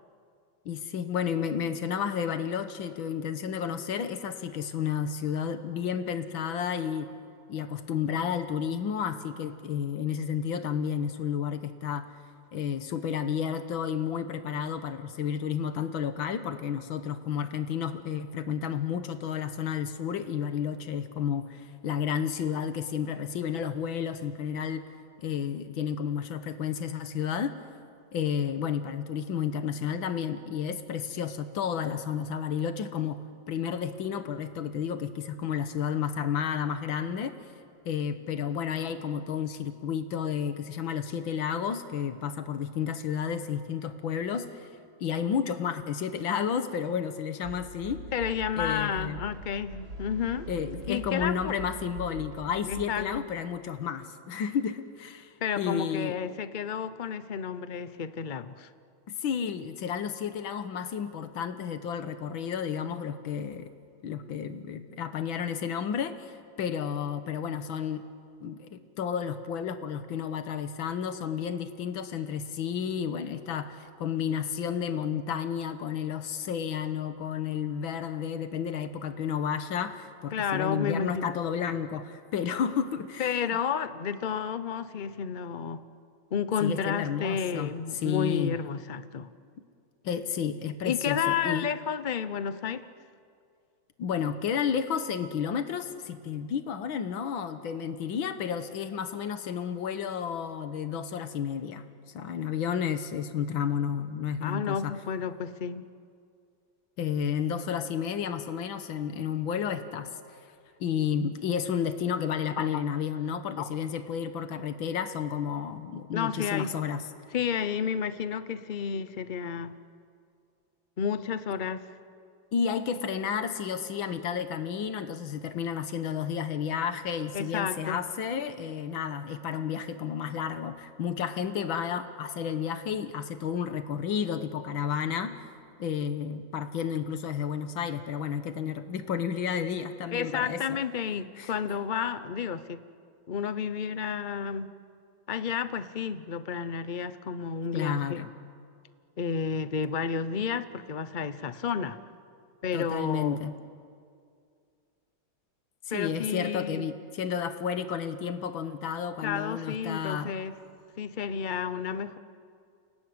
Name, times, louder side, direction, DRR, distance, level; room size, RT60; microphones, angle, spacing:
voice 1, 0.7-7.1 7.5-12.1 12.5-24.8 25.2-27.6 28.1-33.2 33.5-37.3 37.9-44.7 45.0-48.0 48.6-49.2 50.5-56.2 59.1-63.7 64.0-68.0 68.4-83.6 86.6-88.6 90.0-91.7 94.0-104.9 107.0-110.1 110.8-117.0 122.5-135.5 135.8-140.8 141.4-141.5 147.7-148.3 152.7-153.5 155.9-160.3, left 8 dB, 90° left, 9 dB, 1.9 m, -31 dB
sound 1, 47.4-53.0, right 1 dB, 80° right, 6.1 m, -42 dB
voice 2, 48.1-50.5 50.9-51.5 52.6-53.2 55.4-58.7 80.3-81.3 83.2-85.8 86.3-89.3 90.8-92.9 104.4-105.9 112.6-112.8 113.6-113.7 116.1-116.7 117.3-119.7 121.0-121.9 127.3-128.0 140.1-142.8 143.3-144.7 145.3-148.2 149.2-152.0 152.6-153.4 155.9-156.9 159.2-160.5 161.0-162.2, left 7 dB, 55° left, 13 dB, 0.5 m, -31 dB
30.0 x 18.0 x 9.6 m, 2.3 s
omnidirectional pair, 2.1 m